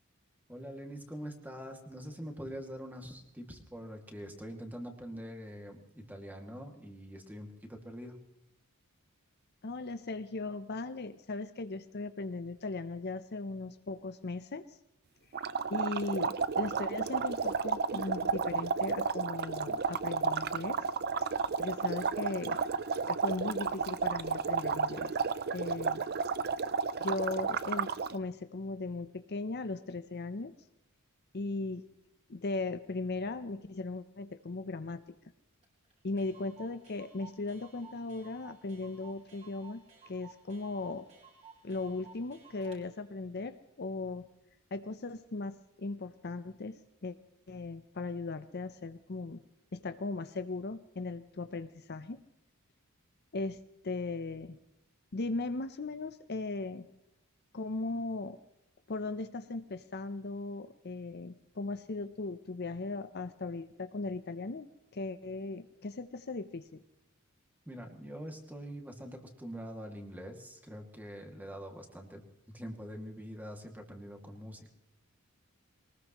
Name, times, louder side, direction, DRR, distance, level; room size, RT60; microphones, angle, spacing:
voice 1, 0.5-8.2 67.7-72.2 72.5-74.7, equal, 10° right, 3 dB, 2.2 m, -44 dB
voice 2, 9.6-14.8 15.7-20.9 21.6-22.6 23.1-25.2 25.5-26.0 27.0-30.5 31.3-31.8 32.3-35.0 36.0-41.1 41.6-44.3 44.7-47.2 47.5-49.4 49.7-52.2 53.3-54.6 55.1-56.9 57.5-58.4 58.9-66.8, left 3 dB, 50° left, 10 dB, 0.7 m, -38 dB
sound 1, 15.3-28.2, right 5 dB, 45° right, 0.6 m, -32 dB
Clock, 35.6-35.7 35.9-36.0 36.2-42.8, right 5 dB, 30° right, 4.0 m, -56 dB
22.5 x 20.0 x 3.1 m, 0.87 s
head